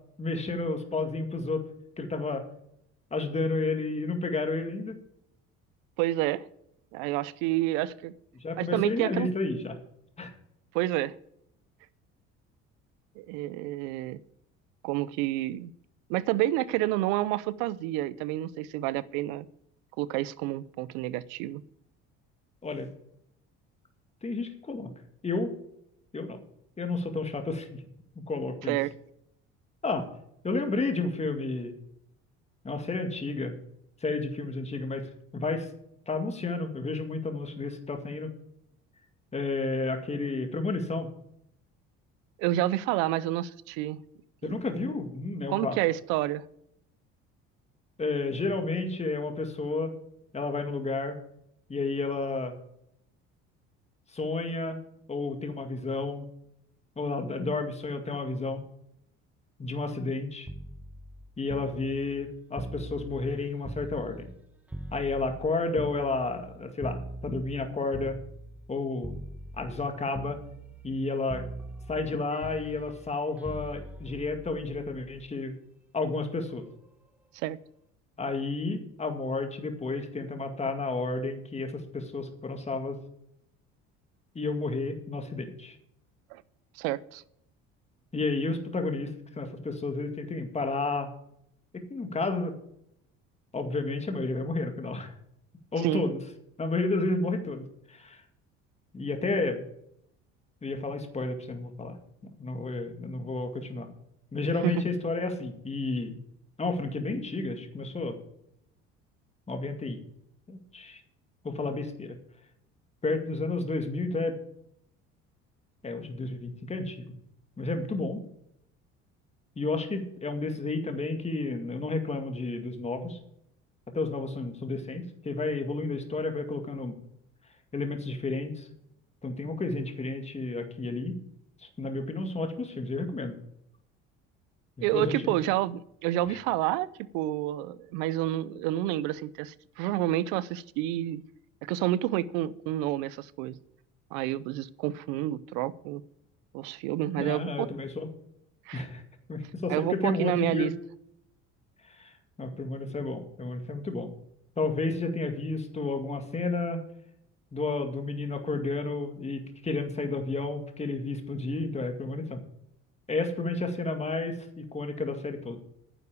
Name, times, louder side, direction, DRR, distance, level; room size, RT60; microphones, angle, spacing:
voice 1, 0.2-1.7 2.0-2.4 3.1-5.0 8.3-9.8 10.2-10.3 22.6-22.9 24.2-24.9 25.2-25.5 26.1-26.4 26.8-27.8 28.3-28.8 29.8-30.1 30.4-31.7 32.6-33.6 34.0-35.7 36.1-38.3 39.3-41.1 44.4-45.8 48.0-49.9 50.3-51.2 51.7-52.6 54.1-54.8 55.1-56.3 57.0-58.6 59.6-60.5 61.4-64.3 64.9-68.2 68.7-69.1 69.6-70.4 70.8-71.5 71.9-75.5 75.9-76.6 78.2-83.0 84.3-85.8 88.1-91.1 91.7-92.5 93.5-95.1 95.7-96.2 96.6-97.6 97.9-98.2 98.9-99.6 100.6-102.0 102.4-103.9 104.3-106.2 106.6-108.2 109.5-110.0 110.5-111.0 111.4-112.2 113.0-114.4 115.8-117.1 117.6-118.2 119.6-123.2 123.9-127.0 127.7-128.7 129.2-131.2 131.6-133.4 134.8-135.4 147.2-148.1 148.7-149.0 149.3-150.7 151.8-152.1 152.4-154.1 154.6-156.8 157.5-162.4 163.1-165.6, left 3 dB, 20° left, 6 dB, 2.1 m, -31 dB
voice 2, 6.0-6.4 6.9-8.1 8.6-9.3 10.7-11.1 13.2-14.2 14.8-15.7 16.1-19.5 20.0-21.6 28.7-28.9 42.4-44.0 44.4-44.6 45.5-46.4 77.3-77.6 86.3-86.4 86.8-87.2 95.8-96.0 104.6-104.7 134.8-136.9 137.1-141.2 141.6-143.6 144.1-146.0 146.5-147.7 148.7-148.8 149.7-150.7, right 15 dB, 85° right, 20 dB, 0.6 m, -29 dB
sound 1, 60.5-64.4 64.7-68.7 69.0-69.9 70.1-71.0 71.3-75.3 76.5-76.7, right 2 dB, 5° right, 0.6 m, -42 dB
10.0 x 7.0 x 8.3 m, 0.75 s
supercardioid pair, 95°, 29 cm